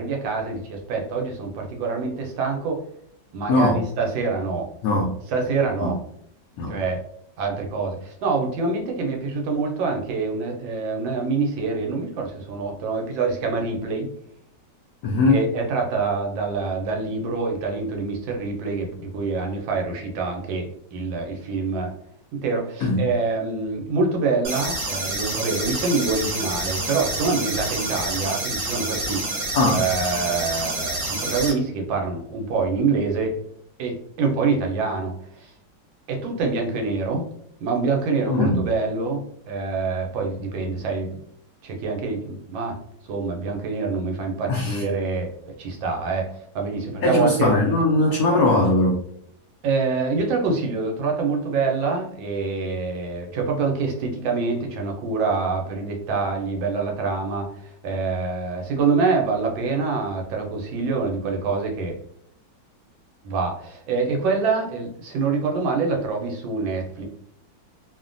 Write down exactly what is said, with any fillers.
Arrivi a casa e dici aspetta, oggi sono particolarmente stanco, magari no. stasera no, no. stasera no, no. cioè altre cose. No, ultimamente che mi è piaciuta molto anche una, eh, una miniserie, non mi ricordo se sono otto nove episodi, si chiama Ripley, mm-hmm. che è tratta dal, dal libro Il talento di mister Ripley, che, di cui anni fa era uscita anche il, il film intero. Eh, molto bella, eh, devo dire, vista in lingua originale, però sono ambientate in Italia, ci sono questi ah. eh, protagonisti che parlano un po' in inglese e, e un po' in italiano. È tutta in bianco e nero, ma un bianco e nero mm. molto bello, eh, poi dipende, sai, c'è chi anche, ma insomma, bianco e nero non mi fa impazzire, ci sta, eh, va benissimo. Eh, ci sta, non, non ci ho mai provato però. Eh, io te la consiglio, l'ho trovata molto bella, e cioè proprio anche esteticamente, c'è una cura per i dettagli, bella la trama, eh, secondo me vale la pena, te la consiglio, è una di quelle cose che va. Eh, e quella, eh, se non ricordo male, la trovi su Netflix.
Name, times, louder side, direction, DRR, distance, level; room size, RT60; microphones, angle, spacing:
voice 1, 0.0-2.8 3.3-4.7 5.3-6.0 6.7-7.0 7.4-14.1 15.3-21.9 22.3-29.2 29.7-33.3 33.8-35.5 36.1-37.2 37.6-39.2 39.5-41.1 41.6-42.8 43.1-45.3 45.6-47.5 48.3-48.4 49.6-61.9 63.2-67.1, right 4 dB, 80° right, 2 dB, 1.3 m, -25 dB
voice 2, 3.5-3.8 4.8-5.1 5.8-5.9 6.6-6.8 15.0-15.4 22.8-23.1 29.5-29.8 38.3-38.6 44.5-44.8 47.0-49.0, left 2 dB, 90° left, -2 dB, 0.7 m, -20 dB
sound 1, 24.4-31.5, right 2 dB, 60° right, 1.3 m, -28 dB
3.1 x 2.1 x 2.5 m, 0.68 s
omnidirectional pair, 2.1 m